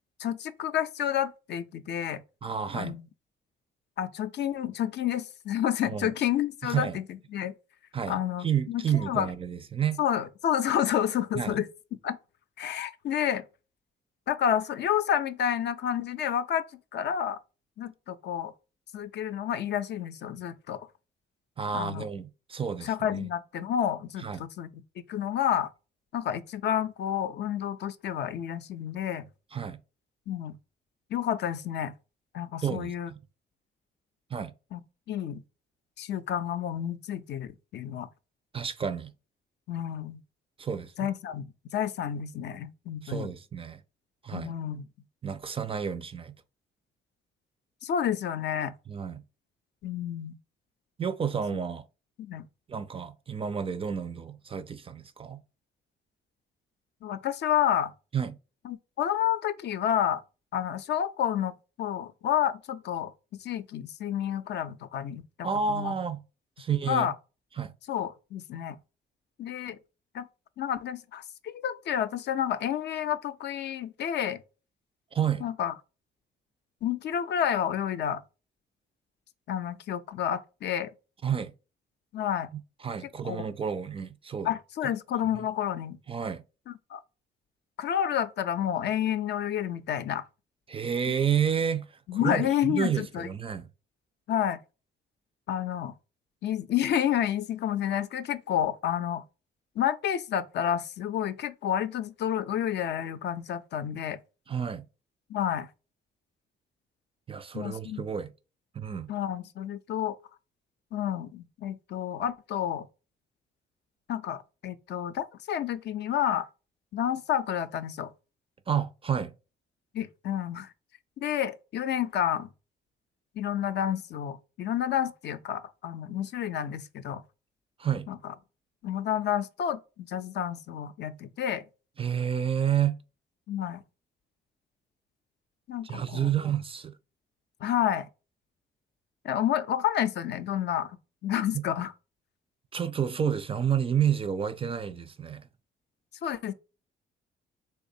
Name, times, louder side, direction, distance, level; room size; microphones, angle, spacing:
voice 1, 0.2-2.2 2.7-3.1 4.0-7.0 7.3-7.5 8.1-9.3 10.0-11.7 12.0-12.2 12.6-13.4 14.3-16.6 16.9-17.4 17.8-18.5 18.9-20.8 21.7-22.1 22.8-24.7 25.1-25.7 26.1-29.3 30.3-30.6 31.1-31.9 32.3-33.1 34.7-34.8 35.1-35.4 36.0-38.1 39.7-40.2 41.0-43.3 44.3-44.8 47.8-48.7 49.8-50.4 52.2-52.4 57.0-57.9 58.6-60.2 60.5-63.1 63.4-65.9 66.9-67.1 67.9-68.8 69.4-69.8 70.1-70.3 70.6-74.4 75.4-75.7 76.8-78.2 79.5-80.9 82.1-82.5 83.2-83.5 84.4-86.0 86.7-87.0 87.8-90.2 92.1-93.3 94.3-94.6 95.5-95.9 96.4-99.2 99.8-104.2 105.3-105.7 107.5-108.1 109.1-110.2 110.9-112.9 114.1-116.5 116.9-118.1 119.9-120.7 121.2-122.5 123.4-127.2 128.1-128.2 128.8-131.6 133.5-133.8 135.7-136.3 137.6-138.1 139.2-140.9 141.2-141.9 146.2-146.5, left 10 dB, 60° left, 0.4 m, -30 dB
voice 2, 2.4-3.0 5.9-6.1 6.6-7.0 7.9-10.0 11.3-11.6 21.6-23.2 24.2-24.4 29.5-29.8 32.6-33.2 34.3-34.5 38.5-39.1 40.6-41.1 43.0-43.8 44.2-44.5 45.2-46.3 48.9-49.2 51.0-51.8 52.7-55.4 58.1-58.4 65.4-66.2 66.6-67.1 67.6-67.7 75.1-75.4 81.2-81.5 82.5-84.5 85.3-85.4 86.1-86.4 90.7-91.9 92.2-93.7 104.5-104.9 107.3-108.3 108.7-109.1 118.7-119.3 127.8-128.1 132.0-133.0 135.8-136.9 141.5-141.6 142.7-145.4, right 8 dB, 30° right, 0.3 m, -30 dB
3.5 x 3.2 x 2.6 m
cardioid pair, 90°, 20 cm